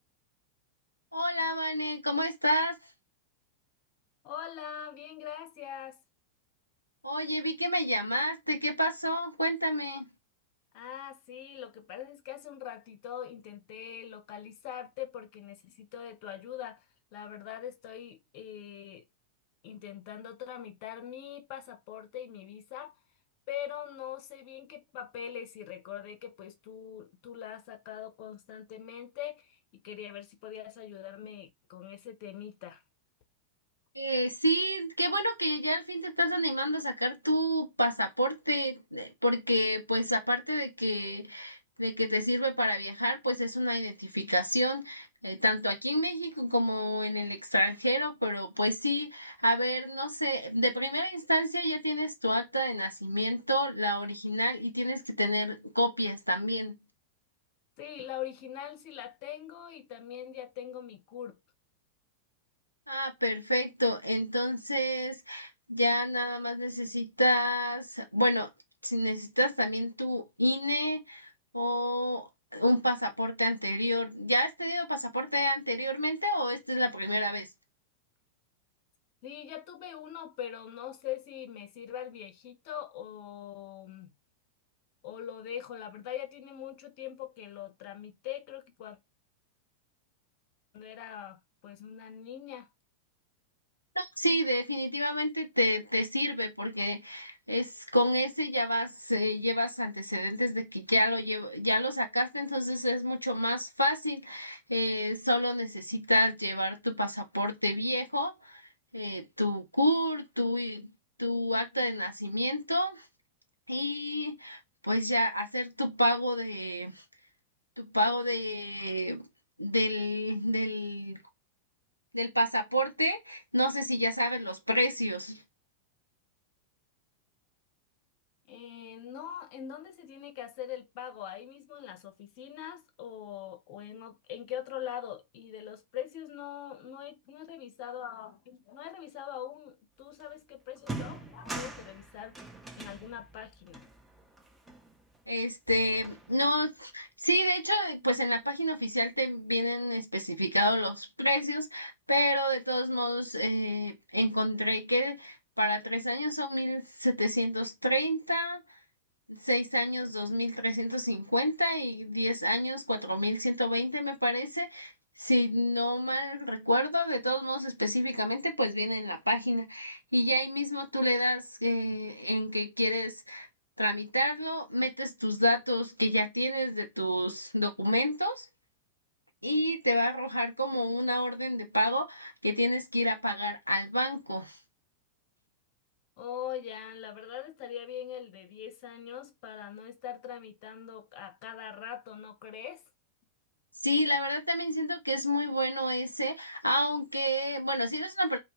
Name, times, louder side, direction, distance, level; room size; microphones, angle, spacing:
voice 1, 1.1-2.8 7.0-10.0 33.9-56.8 62.9-68.5 68.8-77.5 94.0-108.6 108.9-110.9 111.2-113.0 113.7-117.0 117.8-119.3 119.6-121.2 122.1-125.4 145.3-158.6 159.3-164.9 165.2-173.5 173.8-178.4 179.4-184.6 193.8-198.4, equal, 90° right, 0.4 m, -29 dB
voice 2, 4.2-6.0 10.7-16.8 17.1-19.0 19.6-22.9 23.5-32.8 57.8-61.4 79.2-84.1 85.0-89.0 90.7-92.7 128.5-142.4 142.8-143.9 186.2-192.8, left 10 dB, 45° left, 0.5 m, -42 dB
sound 1, 140.2-140.3 140.8-145.3 145.7-146.7, right 2 dB, 10° right, 0.5 m, -43 dB
2.1 x 2.1 x 3.1 m
figure-of-eight pair, 90°, 0 cm